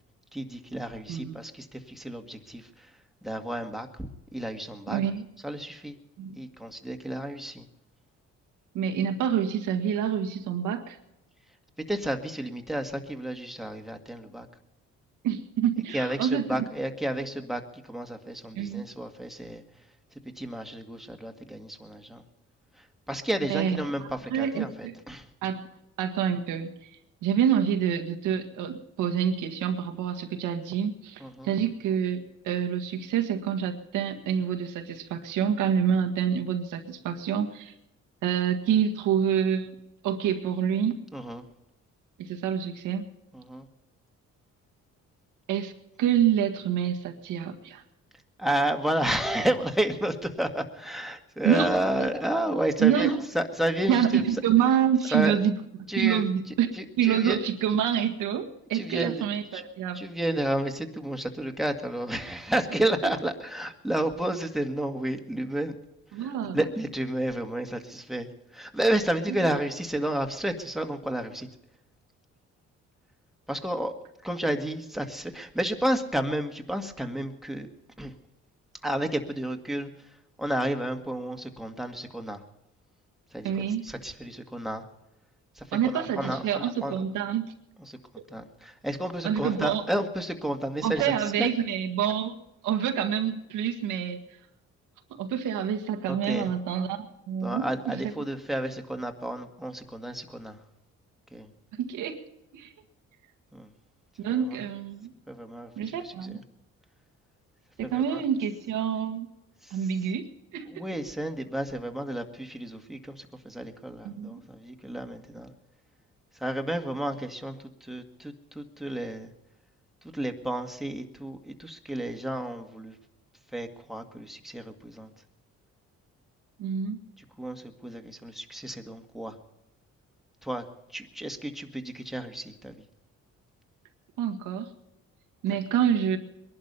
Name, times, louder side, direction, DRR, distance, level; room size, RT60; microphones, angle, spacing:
voice 1, 0.3-2.9 3.2-5.0 5.4-6.0 6.3-7.7 11.8-14.5 15.9-19.6 20.4-22.2 23.1-25.3 31.2-31.5 41.1-41.4 43.3-43.7 48.4-54.2 55.1-55.4 55.9-56.2 56.7-57.4 58.7-59.3 59.5-59.6 59.9-65.7 66.2-71.5 73.5-73.9 74.2-77.7 78.0-78.1 78.8-79.9 80.4-82.4 83.3-84.8 85.6-87.0 87.9-88.0 88.3-91.5 96.1-96.5 97.4-100.6 101.3-101.5 103.5-103.7 104.3-104.6 105.3-106.3 107.8-108.2 109.6-109.8 110.7-115.5 116.4-119.3 120.1-123.0 123.5-125.1 127.4-129.3 130.4-130.7 130.9-132.8, right 1 dB, ahead, 4 dB, 1.9 m, -31 dB
voice 2, 1.1-1.4 4.9-5.3 6.2-6.4 8.7-11.0 15.2-16.7 18.5-18.8 23.5-23.8 24.3-24.9 25.4-25.6 26.0-26.7 27.2-37.7 38.2-39.8 40.0-41.0 42.2-43.1 45.5-45.7 46.0-47.8 51.4-51.7 52.8-53.2 53.9-55.6 56.0-56.7 57.0-60.0 66.1-66.6 83.4-83.9 85.7-87.5 89.2-89.8 90.8-92.3 92.6-94.2 95.1-98.0 101.8-102.2 102.5-102.7 104.2-105.1 105.8-106.4 107.8-109.3 109.7-110.7 114.0-114.4 126.6-127.0 134.2-134.7 135.4-136.2, right 8 dB, 90° right, 4 dB, 1.8 m, -27 dB
22.0 x 11.5 x 5.6 m, 0.88 s
cardioid pair, 90°, 30 cm